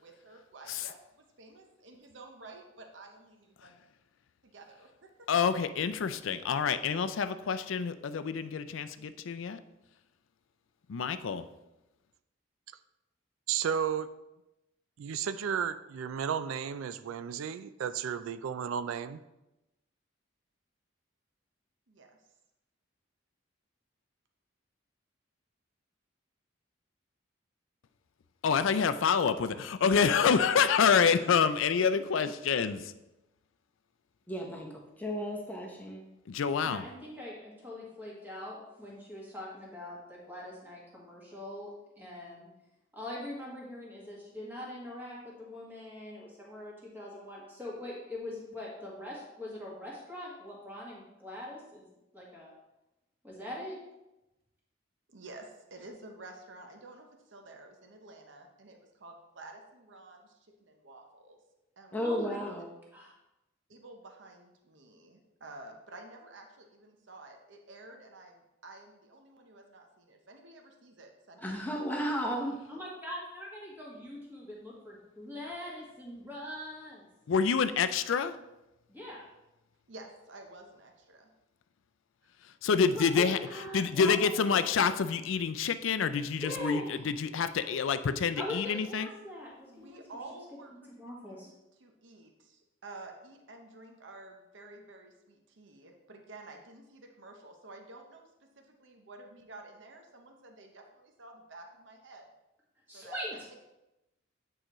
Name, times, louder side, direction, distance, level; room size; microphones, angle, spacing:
voice 1, 0.0-3.8 4.4-5.3 21.9-22.1 55.1-61.4 61.8-62.3 63.7-71.7 72.2-72.3 79.9-81.3 89.7-90.9 91.4-91.5 91.8-102.2 102.9-103.4, right 2 dB, 65° right, 0.8 m, -51 dB
voice 2, 5.3-9.6 10.9-11.4 28.4-32.9 36.3-36.9 77.3-78.3 82.6-83.4 83.7-89.1, left 6 dB, 75° left, 0.4 m, -27 dB
voice 3, 13.5-14.1 15.0-19.2, right 8 dB, 90° right, 0.4 m, -33 dB
voice 4, 34.3-34.7 35.0-36.0 61.9-62.7 71.4-72.5, equal, 10° left, 0.9 m, -33 dB
voice 5, 36.6-42.5 42.9-51.8 52.1-52.5 53.2-53.8 62.0-62.4 62.9-63.1 72.7-77.0 78.9-79.2 82.9-84.6 86.4-87.1 88.4-90.0 91.0-91.5 102.9-103.5, left 1 dB, 10° right, 1.7 m, -42 dB
8.8 x 4.8 x 3.0 m
head